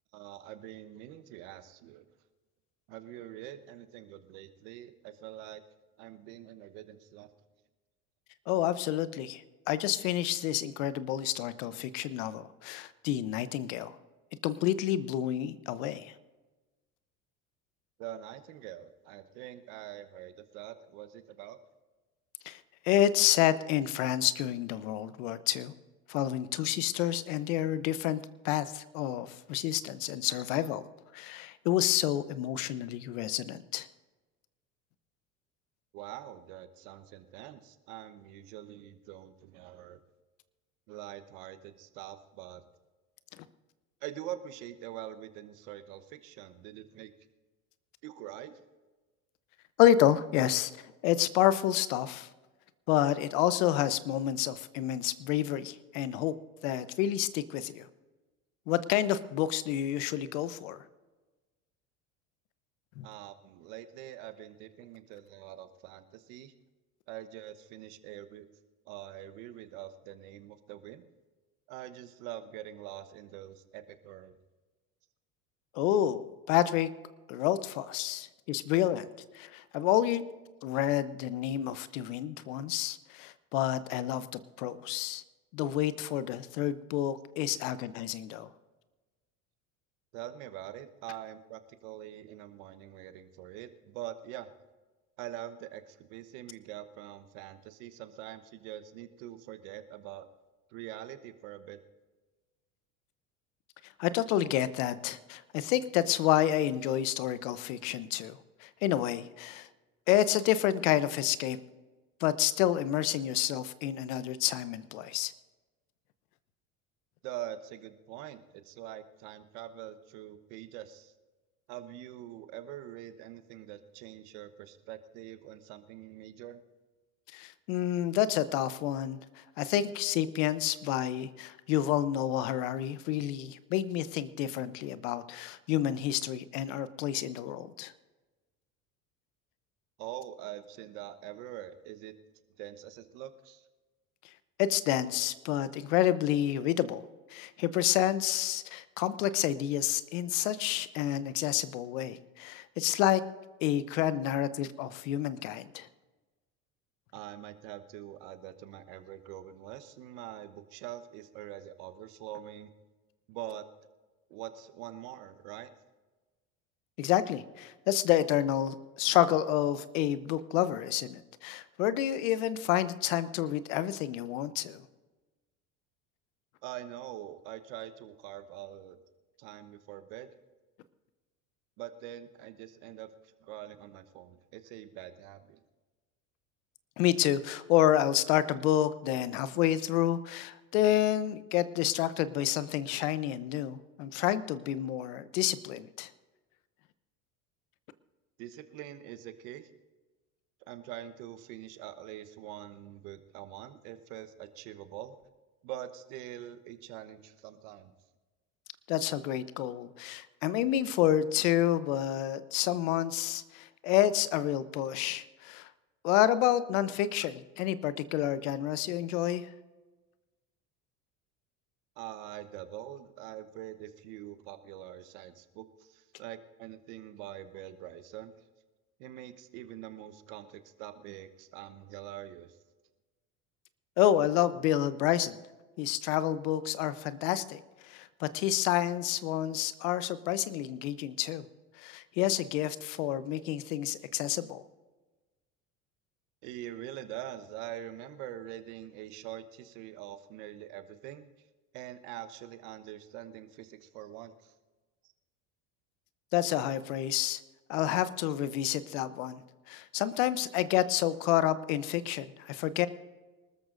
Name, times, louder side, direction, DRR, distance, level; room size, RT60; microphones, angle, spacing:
voice 1, 0.1-2.0 2.9-5.6 6.0-7.3 18.0-21.6 35.9-40.0 40.9-42.6 44.0-47.1 48.0-48.6 63.0-66.5 67.1-68.5 68.9-71.1 71.7-74.4 90.1-94.5 95.2-100.3 100.7-101.8 117.2-121.1 121.7-126.6 140.0-142.2 142.6-143.6 157.1-162.7 163.3-163.7 164.3-165.7 176.6-179.0 179.4-180.3 181.8-185.6 198.4-199.7 200.7-205.1 205.6-207.9 222.0-228.3 229.0-232.6 246.4-251.3 251.7-254.5, right 13 dB, 70° right, 10 dB, 1.1 m, -44 dB
voice 2, 8.5-13.9 14.4-16.1 22.4-22.6 22.8-25.7 26.1-30.8 31.1-33.9 49.8-50.7 51.0-52.3 52.9-56.3 56.6-57.9 58.7-60.8 63.0-63.1 75.7-76.9 77.3-79.1 79.3-80.2 80.6-85.2 85.5-88.5 104.0-109.7 110.1-111.6 112.2-115.3 127.3-129.2 129.6-137.9 144.6-147.0 147.3-153.2 153.6-155.9 167.0-174.8 187.0-196.1 208.9-215.7 216.0-219.5 234.0-235.4 235.8-237.6 237.9-241.4 241.8-244.6 256.3-257.4 257.7-262.9, left 12 dB, 70° left, 15 dB, 0.8 m, -29 dB
25.0 x 13.5 x 2.6 m, 1.2 s
hypercardioid pair, 80°, 39 cm